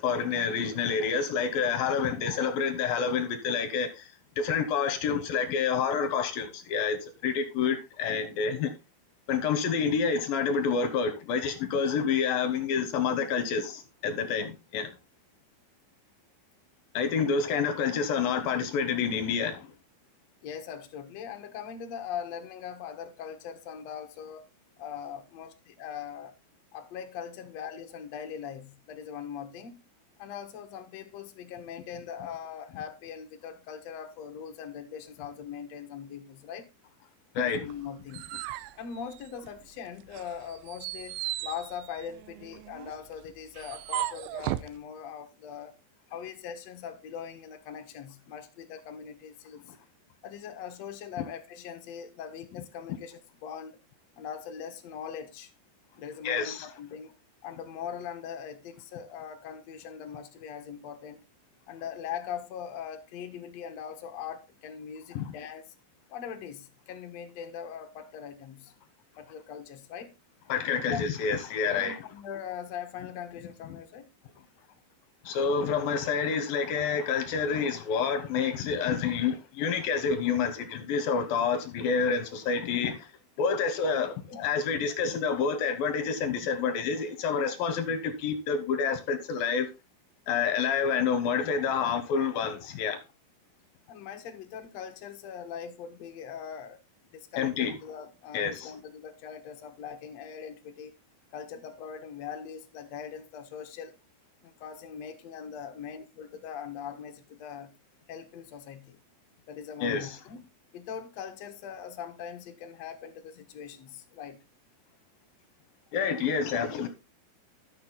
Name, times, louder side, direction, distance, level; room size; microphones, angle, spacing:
voice 1, 0.0-4.1 4.4-8.7 9.3-14.9 16.9-19.7 37.4-37.7 56.2-56.7 65.2-65.3 70.5-71.9 75.2-83.1 83.4-89.7 90.3-93.0 97.4-97.7 98.3-98.7 109.8-110.2 115.9-116.9, left 6 dB, 70° left, 2.3 m, -28 dB
voice 2, 20.4-24.5 24.8-26.3 26.7-29.8 30.2-36.7 37.4-38.2 38.8-45.8 46.1-49.7 50.2-53.8 54.2-55.5 56.0-57.1 57.4-61.2 61.7-65.7 66.1-68.7 69.2-70.1 70.9-71.0 71.7-74.1 84.3-84.5 93.9-96.8 97.1-100.9 101.3-103.9 104.4-107.7 108.1-109.0 109.5-110.4 110.7-114.4, left 8 dB, 90° left, 1.4 m, -41 dB
sound 1, 37.7-39.7 40.1-44.8, right 14 dB, 80° right, 2.7 m, -37 dB
12.5 x 6.8 x 4.2 m
omnidirectional pair, 5.5 m